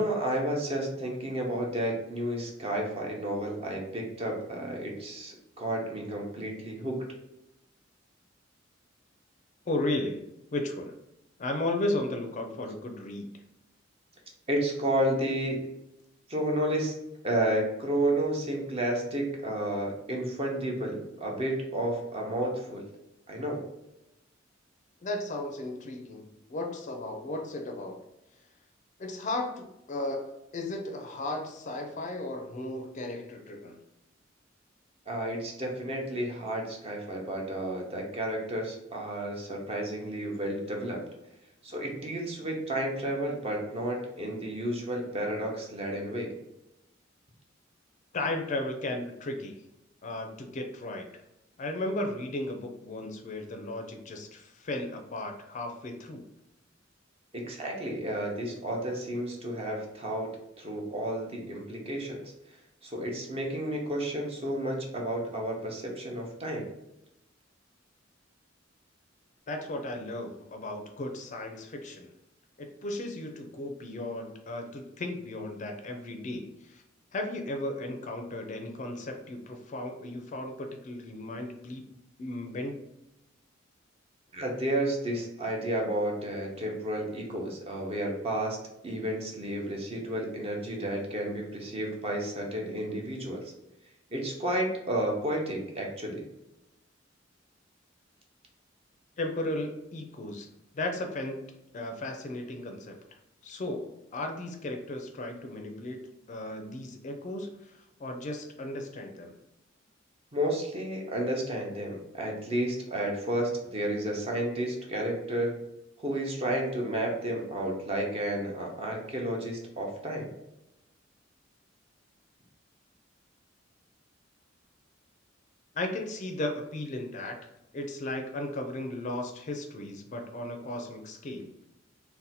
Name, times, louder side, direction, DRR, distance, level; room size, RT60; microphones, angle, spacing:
voice 1, 0.0-7.0 14.5-15.6 16.3-16.9 17.2-22.9 23.3-23.6 35.1-41.0 41.6-46.3 57.3-60.3 60.6-62.2 62.8-66.7 84.3-88.6 88.8-93.5 94.1-96.2 110.3-115.6 116.0-120.3, right 1 dB, 30° right, 0 dB, 0.7 m, -31 dB
voice 2, 9.7-10.2 10.5-11.0 11.4-13.3 25.0-28.1 29.0-33.8 48.1-49.5 50.0-51.1 51.6-56.3 69.5-72.1 72.6-76.8 77.1-81.9 82.2-82.7 99.2-100.5 100.7-101.4 101.7-103.0 103.4-106.0 106.3-107.7 108.0-109.3 125.7-127.4 127.7-131.7, left 1 dB, 40° left, 4 dB, 0.4 m, -35 dB
2.7 x 2.1 x 4.0 m, 0.90 s
head